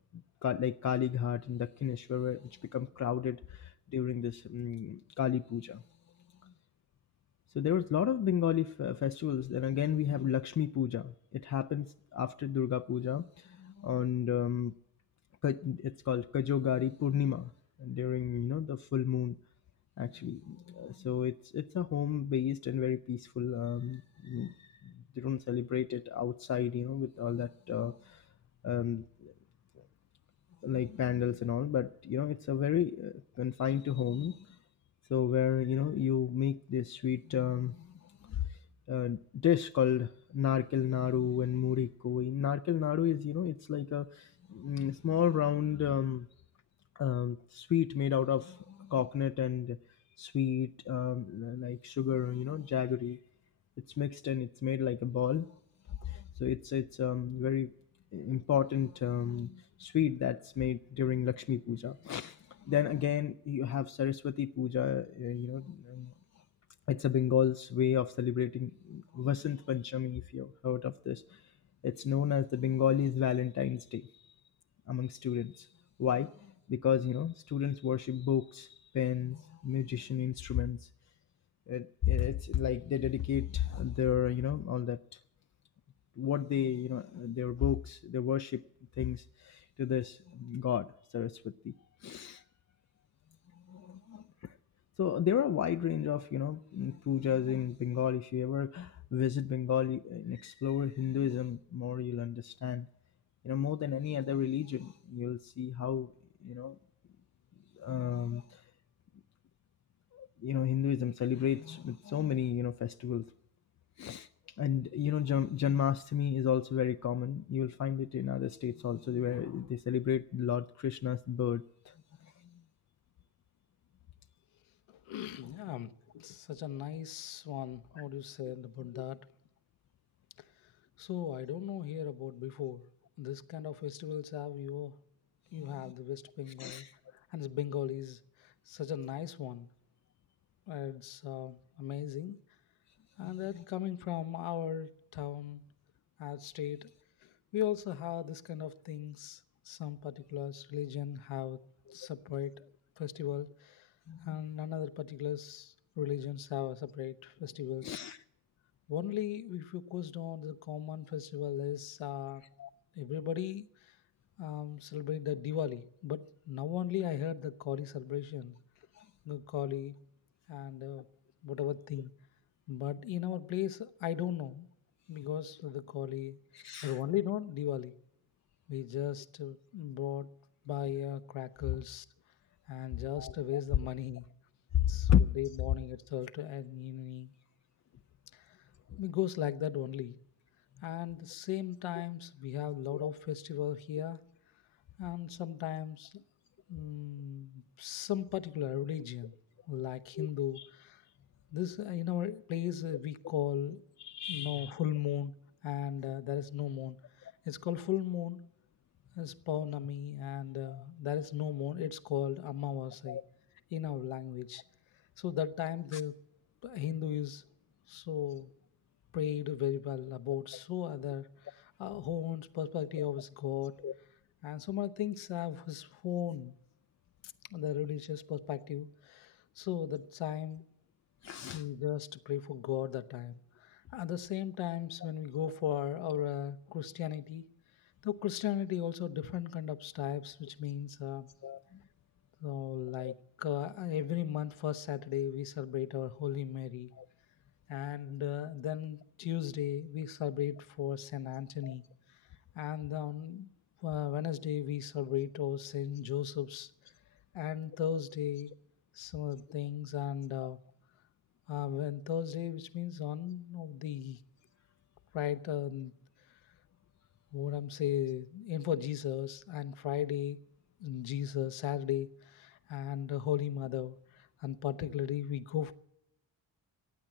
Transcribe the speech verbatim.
Ka- like Kali Ghat in Dakshineshwar, where- which become crowded during this um, Kali Puja. So there was a lot of Bengali f- festivals. Then again, we have Lakshmi Puja. It happens after Durga Puja, and um, Ka- it's called Kajogari Purnima during you know the full moon. Actually, Uh, so it's it's a home based and very peaceful. Um, they don't celebrate it outside, you know, with all that uh, um, like pandals and all. But you know, it's a very uh, confined to home. So where you know you make this sweet. Um, uh, dish called narkel naru and muri koi. Narkel naru is you know it's like a mm, small round um, um, sweet made out of coconut and sweet um, like sugar, you know, jaggery. It's mixed and it's made like a ball. So it's it's um, very important um, sweet that's made during Lakshmi Puja. Then again, you have Saraswati Puja. Uh, you know, um, it's a Bengal's way of celebrating Vasant Panchami. If you've heard of this, it's known as the Bengalis' Valentine's Day among students. Why? Because you know students worship books, pens, musician instruments. It, it's like they dedicate their you know all that what they you know their books, their worship things to this god Saraswati. So there are a wide range of you know mm, pujas in Bengal. If you ever visit Bengal and explore Hinduism more, you'll understand. You know more than any other religion, you'll see how you know um, you know Hinduism celebrates with so many you know festivals. And you know Jan- Janmashtami is also very common. You'll find it in other states also, where they celebrate Lord Krishna's birth. Yeah, such a nice one. What you said about that. So I don't know here about before. This kind of festivals have you you have the West Bengal and this Bengal is such a nice one. It's uh, amazing. And then coming from our town, our state, we also have this kind of things. Some particular religion have separate festival, and another particular religions have separate festivals. Only we focused on the common festival is uh, everybody um, celebrate the Diwali. But now only I heard the Kali celebration, the Kali and uh, whatever thing. But in our place, I don't know because of the Kali, but only not Diwali. We just uh, bought buy uh, crackers and just waste the money. So day morning itself to and evening it goes like that only. And the same times we have lot of festival here, and sometimes mm, some particular religion like Hindu. This uh, in our place uh, we call no full moon, and uh, there is no moon. It's called full moon as Paunami, and uh, there is no moon. It's called Amavasai in our language. So that time the Hindu is so prayed very well about so other uh, own perspective of his God, and so many things have his own the religious perspective. So that time we just pray for God that time. At the same times, when we go for our uh, Christianity, though Christianity also different kind of types, which means uh, so like uh, every month first Saturday we celebrate our Holy Mary, and uh, then Tuesday we celebrate for Saint Anthony, and on uh, Wednesday we celebrate our Saint Joseph's, and Thursday some other things, and uh, uh, when Thursday, which means on of the right, um, what I'm saying, in for Jesus, and Friday, Jesus, Saturday, and the Holy Mother, and particularly we go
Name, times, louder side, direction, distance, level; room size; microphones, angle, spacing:
voice 1, 0.0-5.8 6.4-6.5 7.5-14.7 15.4-17.5 17.8-19.4 20.0-28.3 28.6-29.3 29.8-29.9 30.6-34.6 35.1-38.6 38.9-46.3 47.0-49.8 50.2-53.2 53.9-55.5 55.9-57.7 58.1-66.1 66.9-71.5 71.8-74.3 74.9-75.7 76.0-80.9 81.7-85.2 86.2-88.6 89.0-91.7 92.0-92.4 93.7-94.6 95.0-102.9 103.4-106.1 106.4-106.8 107.8-108.6 110.1-113.3 114.0-121.9 122.2-122.3 127.9-128.0 128.5-128.6 128.9-129.0 135.5-135.9 136.6-136.9 143.2-143.6 154.1-154.4 157.8-158.2 162.6-162.7 168.9-169.1 176.5-177.0 183.2-183.6 184.7-185.2 188.9-189.0 192.0-192.1 192.9-193.1 200.1-200.3 200.6-200.7 204.0-204.7 210.6-210.8 213.1-213.2 215.9-216.0 223.8-223.9 231.2-231.7 241.4-241.8 243.0-243.1 246.9-247.1 251.6-251.7, left 10 dB, 35° left, 0.5 m, -32 dB
voice 2, 125.1-129.2 131.0-132.8 133.2-134.9 135.5-136.9 137.3-139.7 140.7-142.4 143.2-145.6 146.2-146.9 147.5-149.4 149.6-151.6 151.9-152.7 153.0-153.9 154.2-158.0 158.9-162.4 163.0-163.7 164.4-168.5 169.2-169.9 170.5-171.1 171.4-172.1 172.7-174.7 175.1-176.4 176.8-177.9 178.7-180.3 180.6-182.0 182.7-184.3 184.9-185.1 185.3-187.3 189.0-190.2 190.8-194.3 195.0-196.2 196.7-199.3 199.7-201.0 201.5-203.8 204.3-205.3 205.6-207.0 207.2-208.5 209.1-213.2 213.7-214.6 215.2-216.1 216.6-217.4 217.9-218.5 219.1-223.7 224.4-226.5 227.5-230.6 231.5-233.3 233.6-237.5 238.0-241.3 242.4-246.9 247.7-251.8 252.6-253.5 253.8-256.7 257.3-258.5 258.9-260.6 261.5-264.2 265.1-265.9 267.3-270.4 270.8-275.7, left 11 dB, 75° left, 1.0 m, -36 dB
15.5 x 8.8 x 8.6 m
supercardioid pair, 55°, 49 cm